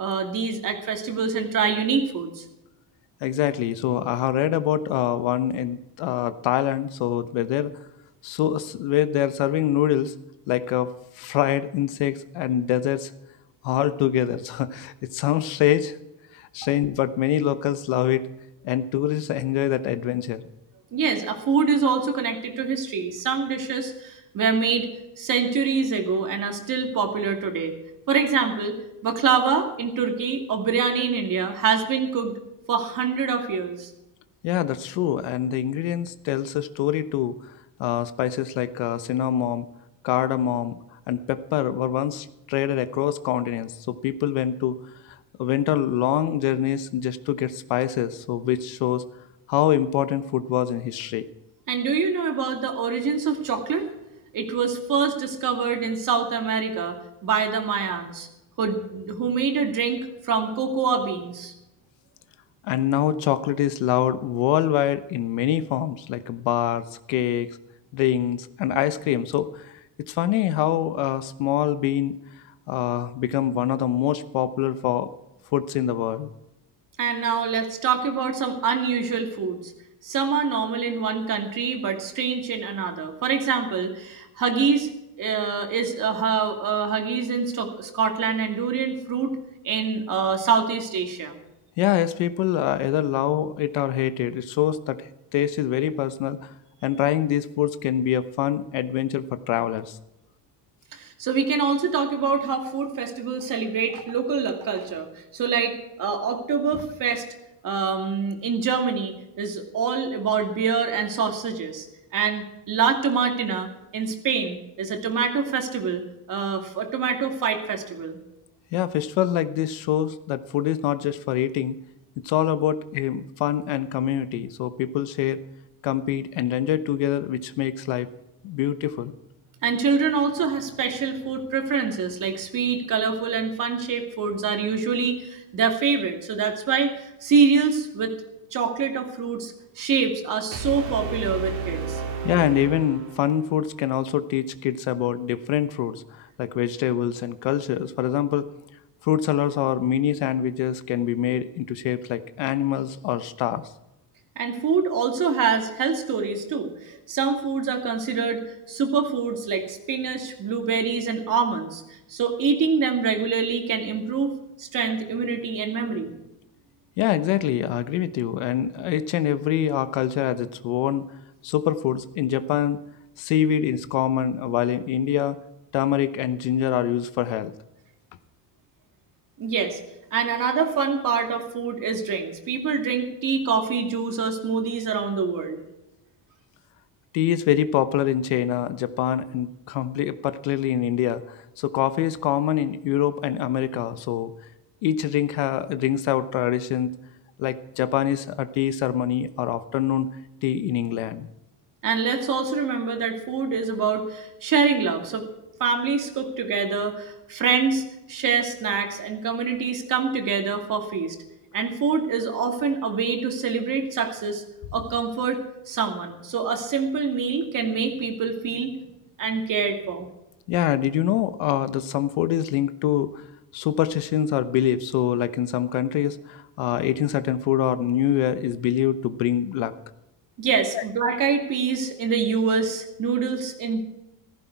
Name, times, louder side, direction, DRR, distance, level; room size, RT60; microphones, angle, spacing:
voice 1, 0.0-2.4 20.9-24.9 25.2-27.7 28.1-28.8 29.0-32.4 32.7-33.9 51.7-53.8 54.3-58.3 58.6-61.5 77.0-79.7 80.0-84.9 85.2-89.4 89.6-91.3 100.9-107.2 107.6-111.9 112.1-118.2 129.6-138.1 138.5-142.0 154.4-158.4 158.7-161.8 162.1-166.1 179.4-179.8 180.1-185.6 201.8-205.3 205.6-211.2 211.5-214.4 214.7-218.7 219.2-220.1 230.4-233.8, right 6 dB, 45° right, 5 dB, 2.5 m, -25 dB
voice 2, 3.2-7.7 8.2-10.1 10.5-13.1 13.6-15.9 16.3-18.3 18.6-20.5 34.4-37.3 37.8-39.7 40.0-40.8 41.1-44.8 45.4-49.0 49.5-51.3 62.6-67.5 67.9-69.7 70.1-72.1 72.7-75.1 75.5-76.3 91.8-96.5 96.8-100.0 118.7-121.7 122.2-125.4 125.8-128.1 128.4-129.1 142.2-148.5 149.0-153.7 167.0-171.1 171.4-172.8 173.2-175.4 175.7-177.5 187.1-194.3 194.8-196.9 197.4-200.1 200.4-201.3 220.5-223.2 223.5-229.7 230.7-230.8, left 11 dB, 85° left, 13 dB, 1.1 m, -24 dB
sound 1, 140.5-143.6, right 5 dB, 80° right, 3.7 m, -32 dB
15.5 x 14.5 x 4.7 m, 0.93 s
cardioid pair, 140°, 44 cm